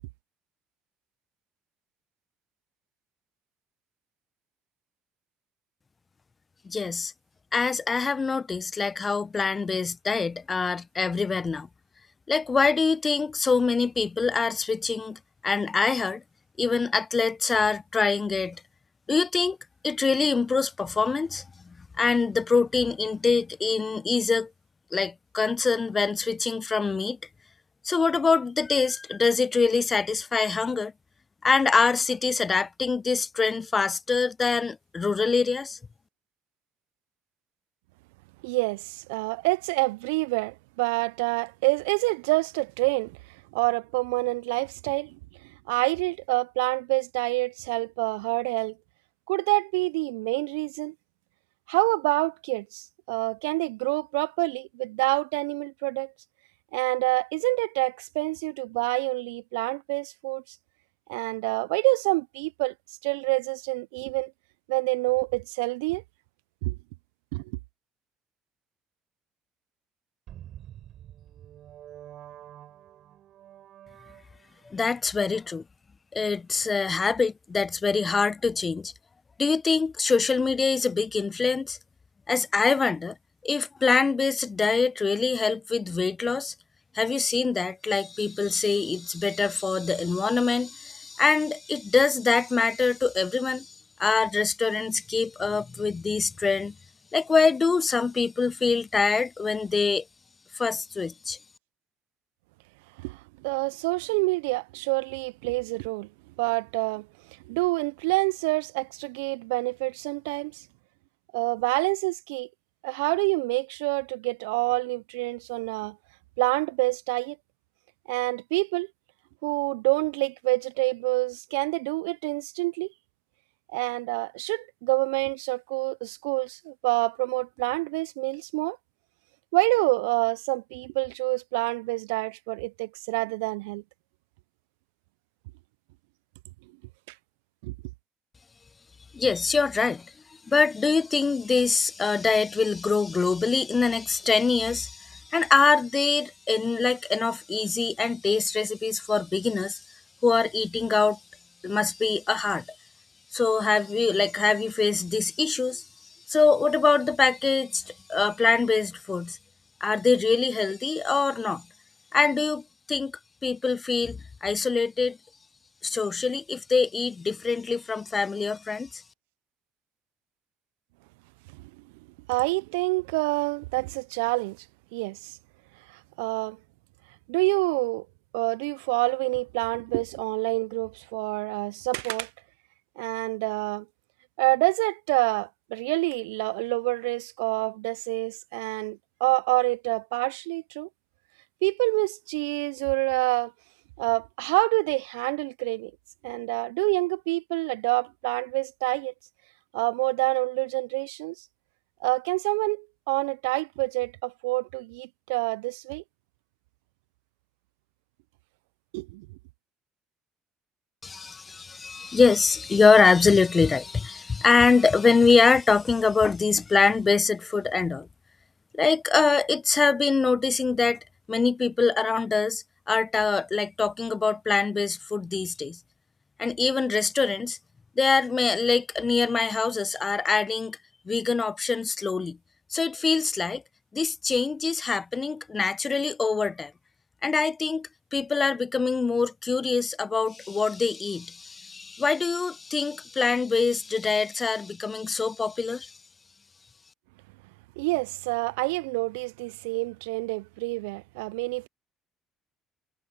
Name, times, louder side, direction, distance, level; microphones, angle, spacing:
voice 1, 6.6-7.1 7.5-11.7 12.3-16.2 16.6-18.6 19.1-19.6 19.8-21.4 22.0-24.5 24.9-27.2 27.8-30.9 31.4-35.8 74.7-75.6 76.1-78.9 79.4-81.8 82.3-83.1 83.4-86.5 86.9-93.7 94.0-96.7 97.1-100.0 100.5-101.4 139.1-140.1 140.5-151.2 151.6-152.6 153.3-155.9 156.3-159.4 159.8-161.6 162.1-162.6 162.9-163.1 163.4-165.2 165.8-169.0 211.0-218.1 218.7-221.0 221.3-225.8 226.4-227.6 228.0-230.8 231.1-232.4 232.7-233.6 233.9-236.7 237.2-245.9, left 4 dB, 30° left, 0.6 m, -24 dB
voice 2, 38.4-43.2 43.5-45.2 45.7-48.7 49.3-50.9 51.7-56.1 56.7-60.4 61.1-62.7 63.0-64.3 64.7-66.0 66.6-66.8 67.3-67.4 103.0-106.1 106.4-107.1 107.5-110.6 111.3-112.5 112.8-116.0 116.4-117.4 118.1-118.9 119.4-122.9 123.7-128.8 129.5-133.8 137.6-137.7 171.5-171.7 172.3-174.6 174.9-175.4 175.9-176.6 177.3-178.1 178.3-182.3 183.0-183.9 184.4-190.9 191.6-193.5 194.0-195.9 196.2-199.1 199.7-201.3 202.0-206.0 208.9-209.3 247.8-251.7, right 25 dB, 80° right, 0.3 m, -27 dB
sound 1, 70.3-74.7, right 12 dB, 60° right, 6.6 m, -47 dB
hypercardioid pair, 60°, 0 cm